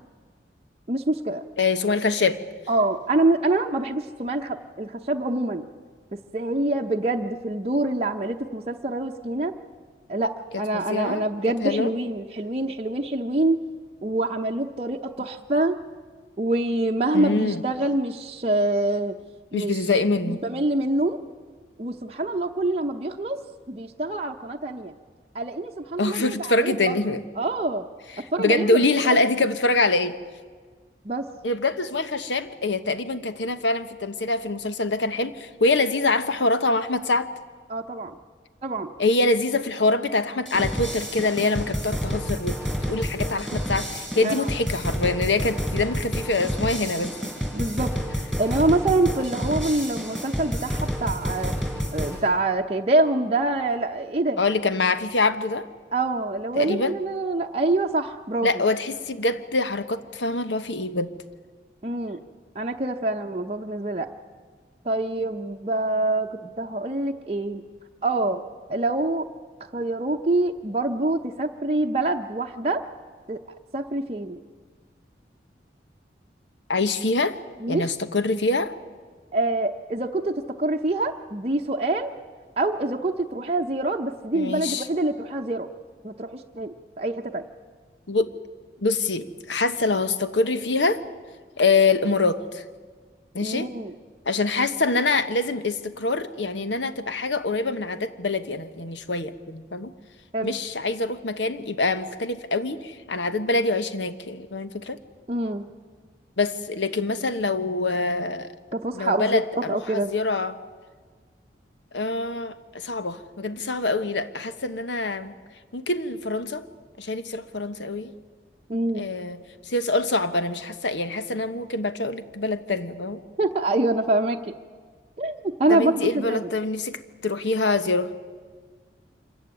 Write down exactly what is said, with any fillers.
مش مشكله. آه سمية الخشاب. اه انا م- انا ما بحبش سمية الخ- الخشاب عموما، بس هي بجد في الدور اللي عملته في مسلسل ريا وسكينه، لا. كانت انا انا انا فظيعه، كانت بجد حلوه. حلوين حلوين حلوين حلوين، وعملوه بطريقه تحفه. ومهما امم. بيشتغل مش آه، مش مش بتزهقي مش منه. بمل منه. وسبحان الله كل لما بيخلص بيشتغل على قناه تانية، الاقيني سبحان اه الله جايبه فبتتفرجي عليه تاني. برضه. اه اتفرج عليه بجد قولي لي الحلقه دي مرتين. كانت بتتفرج على ايه؟ بس هي بجد سمية الخشاب هي تقريبا كانت هنا فعلا في تمثيلها في المسلسل ده كان حلو. وهي لذيذه، عارفه حواراتها مع احمد سعد. اه طبعا طبعا. هي لذيذه في الحوارات بتاعت احمد على تويتر كده، اللي هي لما كانت بتقعد تهزر وتقول الحاجات على احمد سعد. هي دي آه، مضحكه حرفيا، اللي هي كانت دم خفيف سمية هنا بس. بالظبط. انما مثلا في اللي هو المسلسل بتاعها بتاع بتاع كيداهم ده، لا ايه اه ده. اللي كان مع فيفي عبده ده اه اللي هو لا لا لا تقريبا. لا لا. ايوه صح، لا برافو. وتحسي بجد حركات فاهمه اللي هو في ايه بجد. امم انا كده فعلا الموضوع بالنسبه لي لا. طيب آه، كنت هقول لك ايه. اه لو خيروكي برضو تسافري بلد واحده، تسافري فين؟ اعيش فيها يعني مم؟ استقر فيها. آه اذا كنت تستقر فيها دي سؤال، او اذا كنت تروحيها زيارات بس دي البلد ماشي. الوحيده اللي تروحيها زيارات، ما تروحيش تاني في اي حته تانيه. ب- بصي حاسه لو هستقر فيها آه الامارات. ماشي. امم عشان حاسه ان انا لازم استقرار، يعني ان انا تبقى حاجه قريبه من عادات بلدي انا يعني شويه يعني فاهمه. حلو. مش عايزه اروح مكان يبقى مختلف قوي عن عادات بلدي واعيش هناك، يعني فاهمه الفكره. امم بس لكن مثلا لو كفسحه لو او بلد زيارات او اروحها كده. زياره آه صعبه بجد صعبه قوي. لا حاسه ان انا ممكن فرنسا، عشان نفسي اروح فرنسا قوي. امم آه بس هي سؤال صعب، انا مش حاسه يعني حاسه ان انا ممكن بعد شويه اقول لك بلد تانية فاهمه. ايوه انا فاهماكي. انا طب انت برضو ايه البلد كده. طب نفسك تروحيها زياره؟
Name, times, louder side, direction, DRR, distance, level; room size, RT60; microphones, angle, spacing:
voice 1, 0.9-1.4 2.7-5.6 6.3-9.5 10.1-13.6 14.0-15.8 16.4-19.1 19.5-19.9 20.3-21.2 21.8-23.4 23.7-24.9 25.3-27.0 27.4-27.9 28.3-28.8 29.1-29.2 31.0-31.3 37.7-38.2 38.6-38.9 44.2-44.4 47.5-47.9 48.4-51.6 51.9-54.4 55.9-58.5 61.8-62.2 62.5-64.1 64.8-67.6 68.0-68.4 68.7-69.3 69.6-72.8 73.3-73.4 73.7-74.4 77.6-77.9 79.3-82.1 82.6-85.7 86.0-87.4 93.4-93.9 100.3-100.6 105.3-105.7 108.7-110.1 118.7-119.1 123.4-124.5 125.2-126.5, right 2 dB, 35° right, 1 dB, 0.8 m, -25 dB
voice 2, 1.6-2.4 10.7-11.2 11.6-11.9 17.1-17.6 19.5-20.4 26.0-27.2 28.2-30.2 31.4-37.3 39.0-42.6 42.9-47.2 54.4-55.7 56.5-56.9 58.4-61.1 76.7-77.4 77.7-78.7 84.3-84.9 88.1-88.3 88.8-91.0 91.6-92.6 93.3-93.7 94.2-99.9 100.4-105.0 106.4-108.5 108.9-110.6 111.9-115.3 115.7-116.7 117.0-118.1 119.0-119.4 119.7-123.2 125.7-128.1, left 3 dB, 80° left, 11 dB, 1.2 m, -25 dB
sound 1, 40.5-52.2, equal, 5° left, 4.3 m, -29 dB
25.5 x 15.0 x 9.7 m, 1.5 s
head